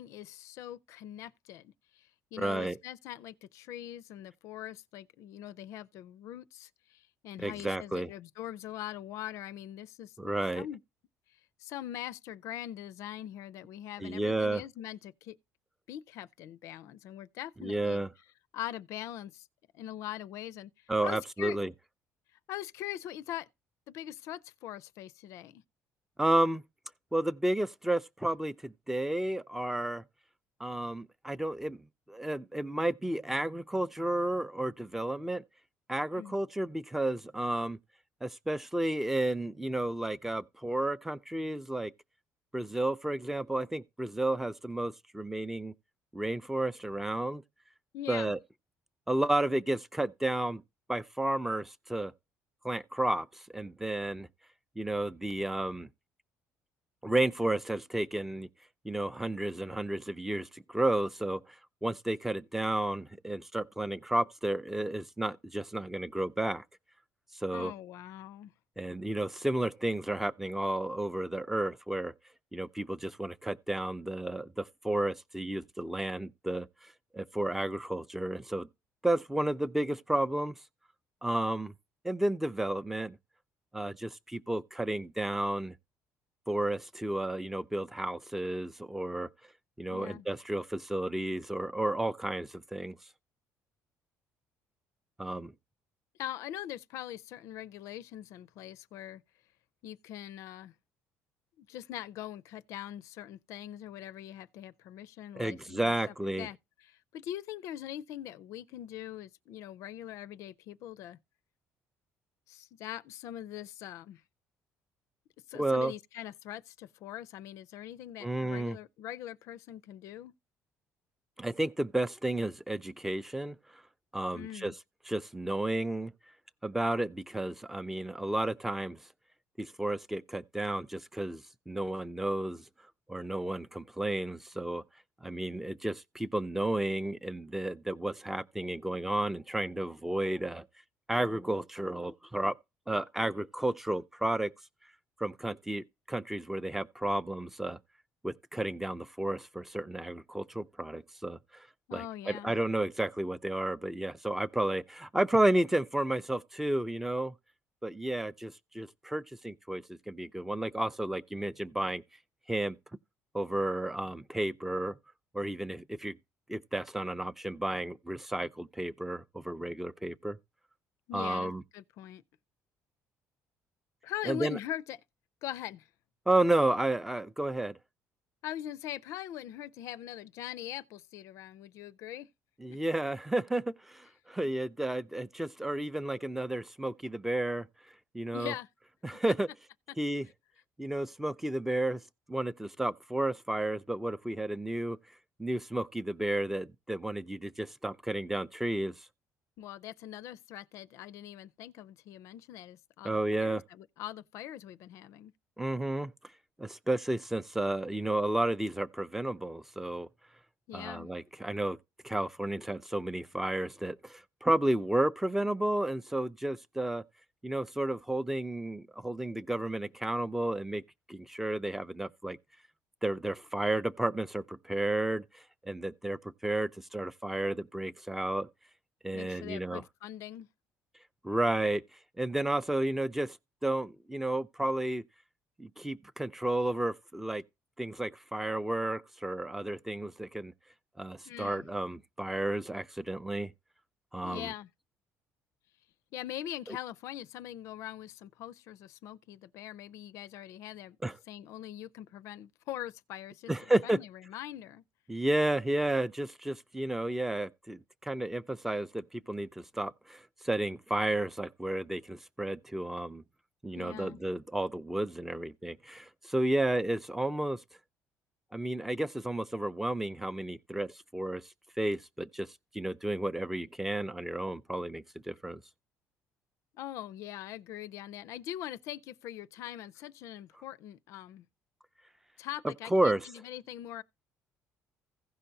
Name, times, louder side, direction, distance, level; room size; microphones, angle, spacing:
voice 1, 0.0-10.8 11.6-15.4 15.9-18.0 18.5-19.5 19.7-21.6 22.5-23.5 23.9-25.6 36.1-36.4 47.9-48.3 67.5-68.5 89.9-90.3 96.2-99.2 99.8-100.7 101.6-111.2 112.5-114.2 115.5-120.3 124.3-124.7 151.9-152.5 171.1-172.2 174.0-175.0 175.4-175.9 178.4-182.3 182.7-182.8 184.4-184.5 188.3-188.7 199.6-205.3 210.7-211.1 229.1-230.5 241.3-241.7 244.2-244.7 246.1-251.0 251.3-254.8 263.7-264.2 276.7-281.5 282.4-284.0, left 12 dB, 75° left, 0.4 m, -42 dB
voice 2, 2.4-2.8 7.4-8.1 10.2-10.7 14.0-14.6 17.6-18.1 20.9-21.7 26.2-26.6 27.1-30.0 30.6-35.4 35.9-37.8 38.2-41.9 42.5-45.7 46.1-47.4 48.1-48.4 49.1-50.6 50.9-52.1 52.6-54.3 54.8-55.9 57.0-58.5 58.8-61.6 61.8-66.6 67.3-67.7 68.8-72.1 72.5-78.7 79.0-80.6 81.2-81.7 82.0-83.2 83.7-85.7 86.5-89.3 89.8-93.0 95.2-95.5 105.4-106.5 115.5-115.9 118.2-118.8 121.4-123.8 124.1-124.7 125.1-126.1 126.6-129.0 129.6-132.6 133.1-134.8 135.2-140.7 141.1-142.5 142.9-144.5 145.2-147.8 148.2-157.3 157.8-162.0 162.5-162.8 163.3-164.9 165.3-166.2 166.5-170.4 171.1-171.6 174.3-174.6 176.3-177.8 182.6-187.7 188.1-188.5 189.0-189.5 190.0-190.3 190.8-192.0 192.3-195.0 195.4-198.9 203.0-203.6 205.6-206.1 206.6-210.1 210.7-211.8 212.0-217.0 217.4-220.8 221.1-222.4 223.0-228.5 229.0-229.8 231.2-231.8 232.2-233.4 233.6-235.0 235.6-237.4 237.8-240.5 241.0-243.5 244.1-244.5 251.0-251.2 253.5-254.0 255.1-263.2 263.6-267.6 268.5-271.4 271.8-272.5 272.7-275.6 282.9-283.2, right 1 dB, 5° right, 0.4 m, -32 dB
16.0 x 5.6 x 2.6 m
cardioid pair, 135°, 5 cm